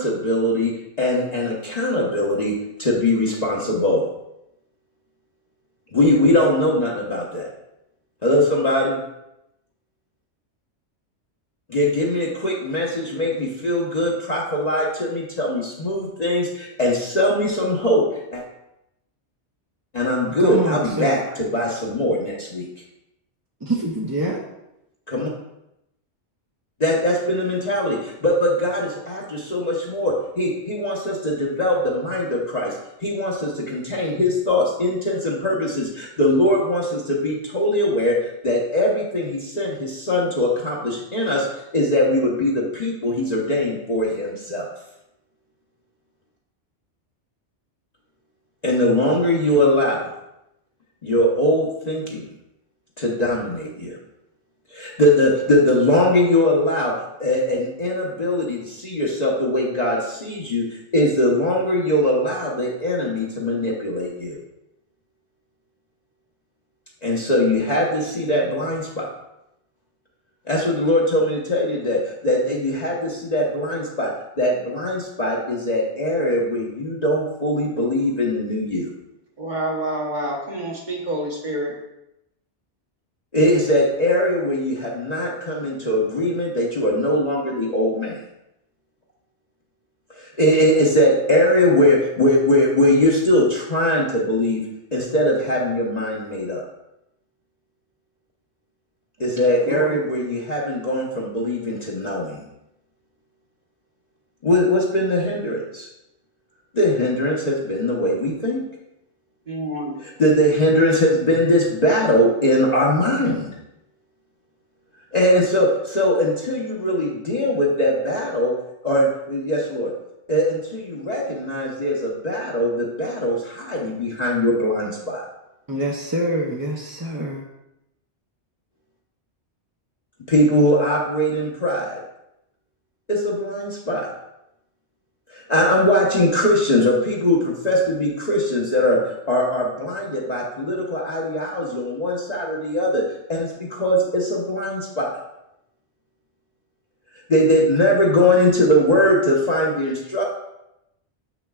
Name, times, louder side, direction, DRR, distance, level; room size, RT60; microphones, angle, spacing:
voice 1, 0.0-4.0 5.9-7.5 8.2-9.0 11.7-18.1 18.3-18.4 19.9-22.7 25.1-25.3 26.8-32.8 33.0-38.2 38.4-41.5 41.7-44.7 48.6-50.1 51.0-52.3 53.0-54.0 54.7-56.9 57.2-64.4 67.0-69.1 70.5-74.1 74.4-78.9 83.3-88.2 90.2-94.6 94.9-96.7 99.2-102.5 104.4-105.9 106.7-108.6 110.0-113.5 115.1-118.5 118.8-119.9 120.3-125.3 130.3-132.0 133.1-134.1 135.3-143.0 143.3-145.1 147.3-150.2, left 1 dB, 40° left, -4 dB, 0.9 m, -21 dB
voice 2, 20.4-21.2 23.6-24.4 125.7-127.5, right 1 dB, 25° right, -2 dB, 0.4 m, -25 dB
voice 3, 79.4-81.8 99.7-100.0 109.5-110.0, right 1 dB, 45° right, -1 dB, 1.0 m, -27 dB
7.0 x 5.9 x 2.3 m, 0.86 s
omnidirectional pair, 1.2 m